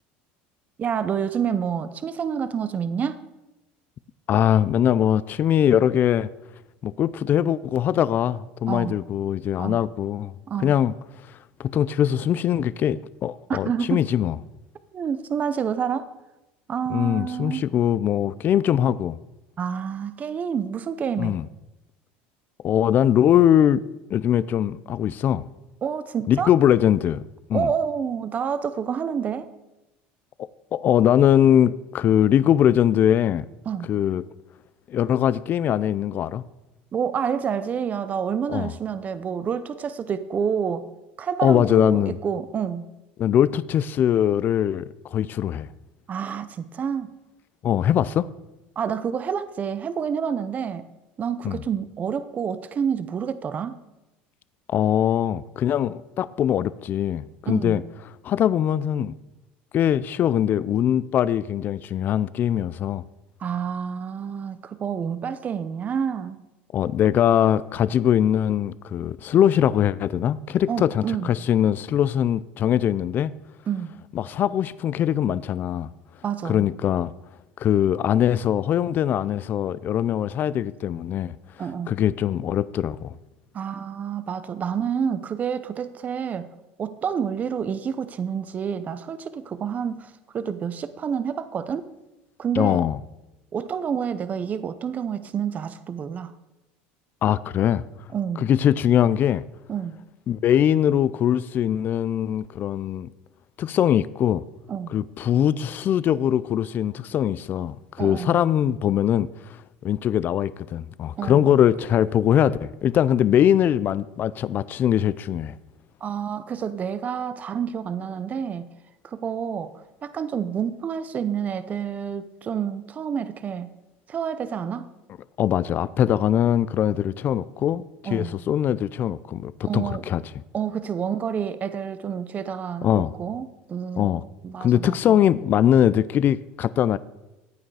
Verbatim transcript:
야, 너 요즘에 뭐 취미생활 같은 거 좀 있냐? 아, 맨날 뭐 취미 여러 개, 뭐 골프도 해보고 하다가 돈 많이 어, 들고 이제 안 어, 하고 어. 그냥 보통 집에서 숨 쉬는 게 꽤, 어, 어, 취미지 뭐. 음, 술 마시고 살아? 음, 숨 아, 쉬고 뭐 게임 좀 하고. 아, 게임? 무슨 게임 해? 음, 어, 난 롤 요즘에 좀 하고 있어. 어, 진짜? 리그 오브 레전드. 어, 음. 어, 어, 나도 그거 하는데. 어, 어, 나는 그 리그 오브 레전드에 어. 그 여러 가지 게임이 안에 있는 거 알아? 뭐, 아, 알지, 알지. 야, 나 얼마나 어, 열심히 하는데. 뭐, 롤토체스도 있고, 어, 맞아. 칼바람도 난, 있고, 응. 난 롤토체스를 거의 주로 해. 아, 진짜? 어, 해봤어? 아, 나 그거 해봤지. 해보긴 해봤는데, 난 그게 응. 좀 어렵고 어떻게 하는지 모르겠더라. 어, 그냥 딱 보면 어렵지. 근데 응. 하다 보면은 꽤 쉬워. 근데 운빨이 굉장히 중요한 게임이어서, 아, 그거 운빨 게임이야? 어, 내가 가지고 있는 그 슬롯이라고 해야 되나? 캐릭터 어, 장착할 응, 수 있는 슬롯은 정해져 있는데, 응, 막 사고 싶은 캐릭은 많잖아. 맞아. 그러니까 그 안에서, 허용되는 안에서 여러 명을 사야 되기 때문에 어, 어. 그게 좀 어렵더라고. 아, 맞아. 나는 그게 도대체 어떤 원리로 이기고 지는지, 나 솔직히 그거 한, 그래도 몇십 판은 해봤거든? 근데 어, 어떤 경우에 내가 이기고 어떤 경우에 지는지 아직도 몰라. 아, 그래. 어, 그게 제일 중요한 게 어, 메인으로 고를 수 있는 그런 특성이 있고, 어, 그리고 부수적으로 고를 수 있는 특성이 있어. 어, 그 어, 사람 보면은 왼쪽에 나와 있거든. 어, 그런 어. 거를 잘 보고 해야 돼. 일단 근데 메인을 마, 맞춰, 맞추는 게 제일 중요해. 아, 그래서 내가 잘은 기억 안 나는데, 그거 약간 좀 몸빵할 수 있는 애들 좀 처음에 이렇게 세워야 되지 않아? 어, 맞아. 앞에다가는 그런 애들을 채워놓고, 뒤에서 어, 쏘는 애들 채워놓고, 뭐 보통 그렇게 어, 하지. 어, 그치. 원거리 애들 좀 뒤에다가 어, 넣어놓고. 음, 어. 근데 맞아, 맞아. 특성이 맞는 애들끼리 갖다 놔.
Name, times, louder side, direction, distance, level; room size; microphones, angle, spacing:
voice 1, 0.8-3.2 8.7-9.0 9.6-9.8 10.5-10.8 13.5-14.1 14.9-16.1 16.7-17.7 19.6-21.4 25.8-26.5 27.5-29.5 33.7-33.9 36.9-40.9 41.2-42.9 46.1-47.1 48.8-50.9 51.2-53.8 57.5-57.8 63.4-66.4 70.7-71.3 73.7-73.9 76.2-76.7 81.6-81.9 83.5-86.5 86.8-91.9 92.4-92.9 93.5-96.3 98.1-98.5 99.7-100.0 104.7-104.9 108.0-108.3 111.2-111.5 116.0-118.7 119.0-119.7 120.0-123.7 124.1-124.9 128.0-128.4 129.6-130.0 130.5-135.2, right 7 dB, 30° right, 0.7 m, -28 dB
voice 2, 4.3-6.3 6.8-10.3 10.6-10.9 11.6-14.4 16.9-19.2 21.2-21.4 22.6-23.8 24.1-25.5 26.3-27.2 27.5-27.7 30.7-33.5 33.9-34.2 34.9-36.4 38.5-38.7 41.4-42.2 43.2-45.7 47.6-48.3 51.4-51.6 54.7-57.8 58.2-59.2 59.7-63.0 66.7-73.3 74.2-75.9 76.4-77.1 77.6-81.3 81.9-83.1 92.6-93.0 97.2-97.8 98.4-99.4 100.3-103.1 103.6-104.4 104.9-109.3 109.8-115.5 125.4-127.8 128.1-130.2 132.8-133.1 134.0-134.2 134.6-137.0, left 10 dB, 40° left, 0.4 m, -21 dB
14.5 x 9.1 x 4.8 m
supercardioid pair, 120°, 5 cm